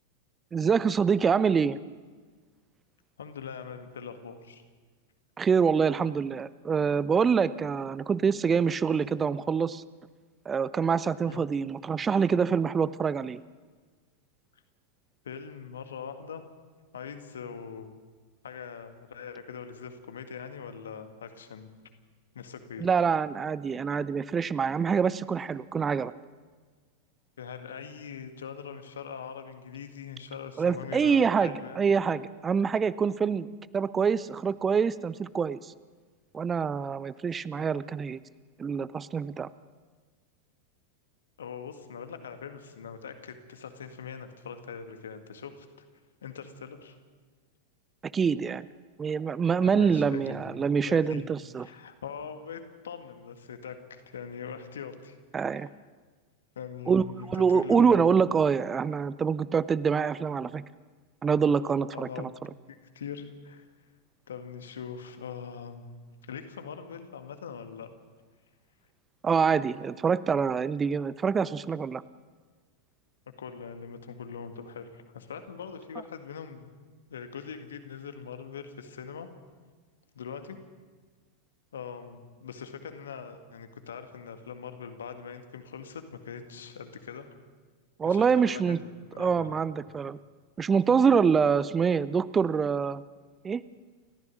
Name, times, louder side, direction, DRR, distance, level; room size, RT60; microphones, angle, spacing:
voice 1, 0.5-1.8 5.4-9.8 10.5-13.4 22.8-26.1 30.6-33.5 33.7-35.7 36.3-38.2 38.6-39.5 48.0-48.7 49.0-51.7 55.3-55.7 56.9-60.6 61.2-62.3 69.2-72.0 88.0-88.8 89.2-90.2 90.6-93.0 93.4-93.6, right 6 dB, 20° right, 18 dB, 0.5 m, -25 dB
voice 2, 3.2-4.6 11.2-11.5 15.2-16.4 16.9-17.9 18.4-21.7 22.3-22.9 27.4-31.9 37.5-37.6 41.4-45.9 46.2-47.0 49.6-50.6 50.8-51.3 51.6-55.2 55.4-55.7 56.6-58.1 61.9-62.4 62.7-63.7 64.3-65.9 66.2-67.9 73.4-76.7 77.1-79.3 80.1-80.6 81.7-87.3 88.0-89.6, left 6 dB, 65° left, 8 dB, 2.0 m, -42 dB
29.5 x 14.5 x 6.3 m, 1.5 s
figure-of-eight pair, 90°, 0 cm